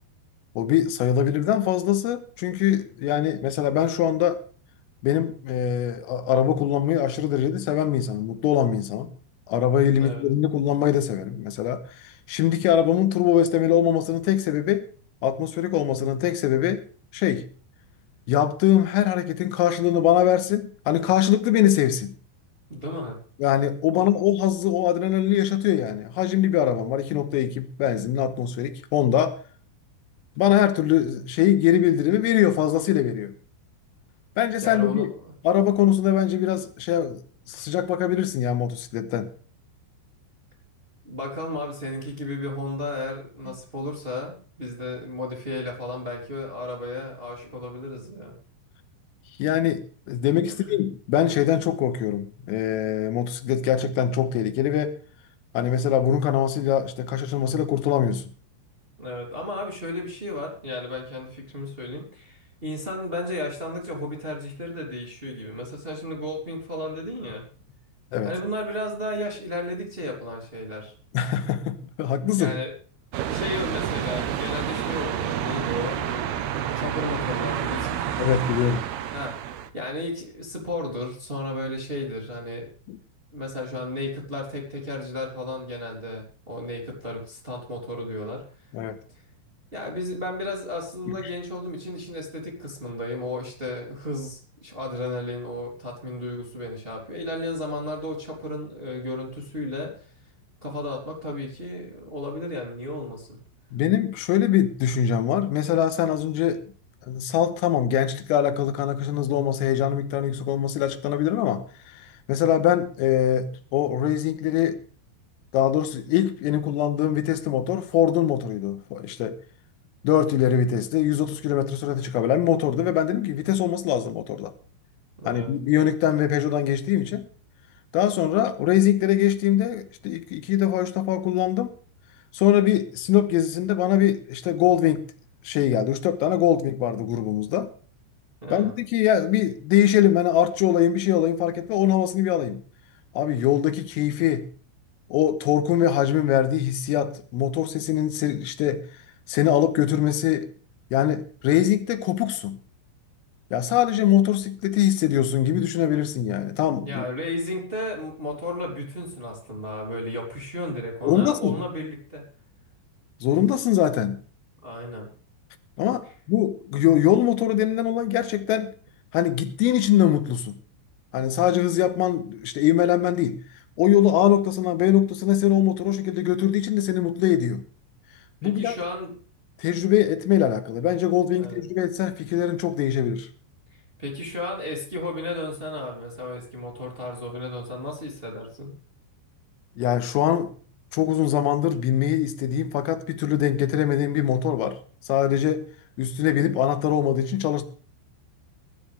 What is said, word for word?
O bir sayılabilirden fazlası. Çünkü yani mesela ben şu anda benim e, a- araba kullanmayı aşırı derecede seven bir insanım. Mutlu olan bir insanım. Arabayı Evet. limitlerinde kullanmayı da severim. Mesela şimdiki arabamın turbo beslemeli olmamasının tek sebebi, atmosferik olmasının tek sebebi şey, yaptığım her hareketin karşılığını bana versin. Hani karşılıklı beni sevsin. Değil mi? Yani o bana o hazzı, o adrenalini yaşatıyor yani. Hacimli bir arabam var. iki nokta iki benzinli atmosferik. Honda bana her türlü şeyi, geri bildirimi veriyor. Fazlasıyla veriyor. Bence sen Yani de bir onu araba konusunda bence biraz şey, sıcak bakabilirsin ya motosikletten. bakalım abi, seninki gibi bir Honda eğer nasip olursa biz de modifiyeyle falan belki arabaya aşık olabiliriz ya. Yani demek istediğim, ben şeyden çok korkuyorum. Ee, motosiklet gerçekten çok tehlikeli ve hani mesela burun kanamasıyla, işte kaş açılmasıyla kurtulamıyorsun. Evet ama abi şöyle bir şey var. Yani ben kendi fikrimi söyleyeyim. İnsan bence yaşlandıkça hobi tercihleri de değişiyor gibi. Mesela sen şimdi Goldwing falan dedin ya. Evet. Hani bunlar biraz daha yaş ilerledikçe yapılan şeyler. Haklısın. Yani şey mesela genelde şey oluyor. Neydi o? Çapır motorlar. Evet, biliyorum. Ha. Yani ilk spordur, sonra böyle şeydir. Hani mesela şu an naked'lar, tek tekerciler falan genelde o naked'lar stand motoru diyorlar. Evet. Ya biz ben biraz aslında genç olduğum için işin estetik kısmındayım. O işte hız, işte adrenalin, o tatmin duygusu beni şey yapıyor. İlerleyen zamanlarda o chopper'ın e, görüntüsüyle kafa dağıtmak tabii ki olabilir, yani niye olmasın? Benim şöyle bir düşüncem var. Mesela sen az önce hani salt, tamam, gençlikle alakalı kan akışının hızlı olması, heyecanı miktarının yüksek olmasıyla açıklanabilir ama mesela ben e, o racingleri, daha doğrusu ilk benim kullandığım vitesli motor Ford'un motoruydu. İşte dört ileri vitesli yüz otuz kilometre sürate çıkabilen bir motordu ve ben dedim ki vites olması lazım motorda. Hani Evet. Bionic'ten ve Peugeot'dan geçtiğim için. Daha sonra racinglere geçtiğimde işte iki, iki defa üç defa kullandım. Sonra bir Sinop gezisinde bana bir işte Goldwing şey geldi. Üç dört tane Goldwing vardı grubumuzda. Ben Hı. dedim ki ya bir değişelim. Ben artçı olayım, bir şey olayım, fark etme. Onun havasını bir alayım. Abi yoldaki keyfi, o torkun ve hacmin verdiği hissiyat, motor sesinin se- işte seni alıp götürmesi. Yani racing'de kopuksun. Ya sadece motosikleti hissediyorsun gibi düşünebilirsin yani. Tam Ya racing'de motorla bütünsün aslında abi. Böyle yapışıyorsun direkt ona. zorundasın. Onunla birlikte. Zorundasın zaten. Aynen. Ama bu yo- yol motoru denilen olay gerçekten, hani gittiğin için de mutlusun. Hani sadece hız yapman, işte ivmelenmen değil. O yolu A noktasına B noktasına seni o motor o şekilde götürdüğü için de seni mutlu ediyor. Bu Peki biraz şu an tecrübe etmeyle alakalı. Bence Goldwing'i evet. tecrübe etsen fikirlerin çok değişebilir. Peki şu an eski hobine dönsen abi, mesela o eski motor tarzı hobine dönsen nasıl hissedersin? Yani şu an çok uzun zamandır binmeyi istediğim fakat bir türlü denk getiremediğim bir motor var. Sadece üstüne binip anahtar olmadığı için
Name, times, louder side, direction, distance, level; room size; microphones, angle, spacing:
voice 1, 0.6-4.4 5.0-9.1 9.5-14.9 15.2-16.8 17.1-17.5 18.3-22.1 23.4-29.4 30.4-33.3 34.4-35.1 35.5-37.2 37.5-39.3 49.4-55.0 55.6-58.3 68.1-68.3 71.1-72.5 78.2-78.9 82.9-83.0 88.7-89.0 91.1-91.2 103.7-106.6 107.1-114.8 115.5-119.4 120.0-124.5 125.3-127.3 127.9-131.8 132.3-135.1 135.5-137.7 138.5-142.6 143.2-144.5 145.1-148.8 149.3-150.5 150.9-152.6 153.5-157.1 161.0-161.6 163.2-164.2 165.8-168.7 169.1-170.6 171.1-173.4 173.8-177.7 178.4-178.8 179.6-183.3 189.8-190.5 190.9-194.8 195.1-195.7 196.0-197.6, left 11 dB, 85° left, 3.8 m, -22 dB
voice 2, 22.7-23.2 23.9-24.2 34.6-35.3 41.0-48.3 50.5-50.8 59.0-67.4 68.2-70.9 72.4-72.7 73.3-76.3 76.7-78.3 79.1-79.3 79.7-82.7 83.3-88.4 89.7-100.0 100.6-103.4 125.2-125.5 138.4-138.8 156.8-162.2 164.6-165.1 178.4-179.1 181.3-181.6 183.7-188.7, left 1 dB, 15° right, 2.6 m, -33 dB
sound 1, 73.1-79.7, right 10 dB, 75° right, 2.5 m, -29 dB
21.0 x 12.5 x 3.5 m
omnidirectional pair, 5.9 m